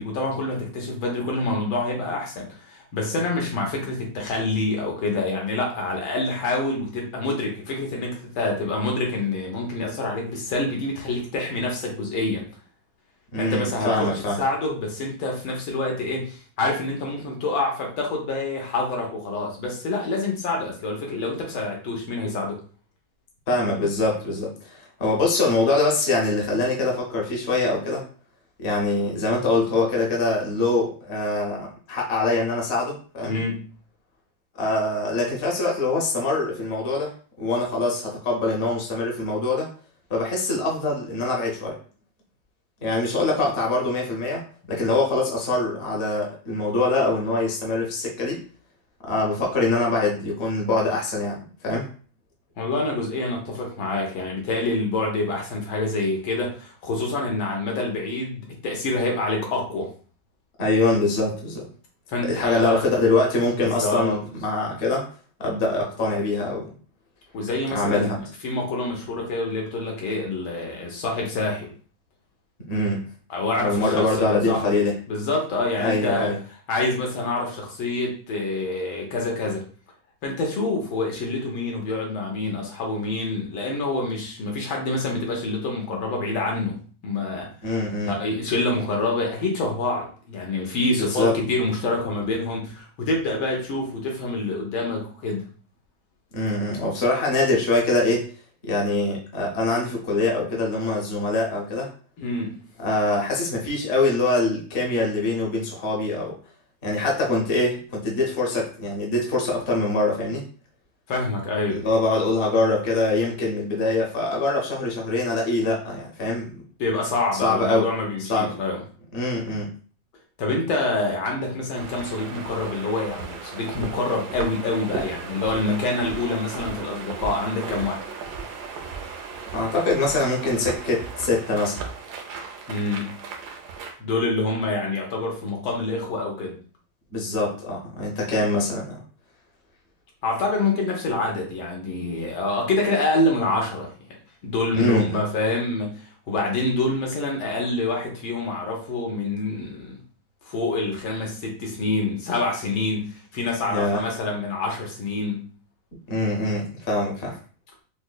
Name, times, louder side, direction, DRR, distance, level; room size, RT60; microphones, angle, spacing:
voice 1, 0.0-12.5 13.4-22.6 33.3-33.6 52.6-59.9 62.1-62.8 63.6-64.2 67.3-68.1 68.4-71.7 73.3-74.8 75.1-76.3 76.7-79.6 80.2-87.5 88.1-95.4 102.2-102.6 111.1-111.9 116.8-118.8 120.4-128.0 132.7-133.2 134.0-136.6 140.2-143.9 144.4-149.9 150.4-155.5, left 2 dB, 90° left, 0 dB, 1.8 m, -26 dB
voice 2, 13.3-14.4 23.5-28.0 28.6-33.4 34.6-37.1 37.4-39.7 40.1-41.8 42.8-44.4 44.7-48.4 49.0-51.4 51.6-51.9 60.6-61.7 62.3-65.0 65.4-66.7 67.7-68.2 72.6-73.0 73.6-74.9 75.8-76.4 87.6-88.2 91.0-91.4 96.3-98.3 98.6-101.9 102.8-106.3 106.8-110.4 111.7-116.6 117.4-117.9 118.3-118.5 119.1-119.7 129.5-131.8 137.1-139.0 144.7-145.2 153.7-154.0 156.1-157.4, left 2 dB, 45° left, -1 dB, 0.9 m, -24 dB
sound 1, 121.7-134.0, right 5 dB, 70° right, 1.0 m, -36 dB
5.2 x 2.1 x 2.3 m, 0.40 s
omnidirectional pair, 2.1 m